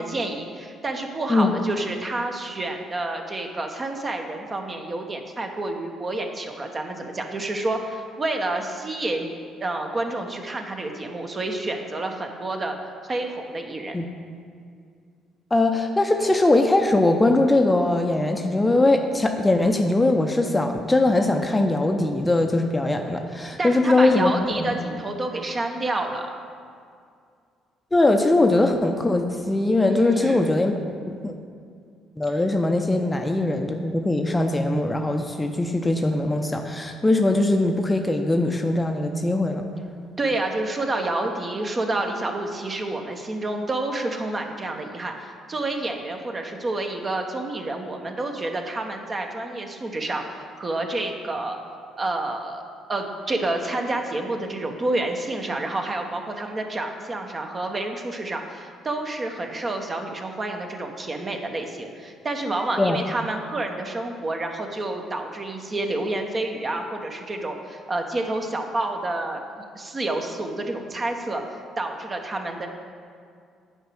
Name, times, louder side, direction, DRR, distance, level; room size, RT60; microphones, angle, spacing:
voice 1, 0.0-9.3 9.6-12.7 13.1-14.0 23.6-26.2 29.9-30.6 32.3-32.4 40.2-50.2 50.6-51.6 52.0-52.6 52.9-69.4 69.7-71.4 71.8-72.7, right 2 dB, 30° right, 4 dB, 1.1 m, -29 dB
voice 2, 15.5-24.3 24.6-24.8 27.9-31.3 32.2-39.6 62.8-63.0, left 2 dB, 15° left, 4 dB, 0.7 m, -21 dB
9.3 x 5.0 x 6.3 m, 2.3 s
figure-of-eight pair, 45°, 0 cm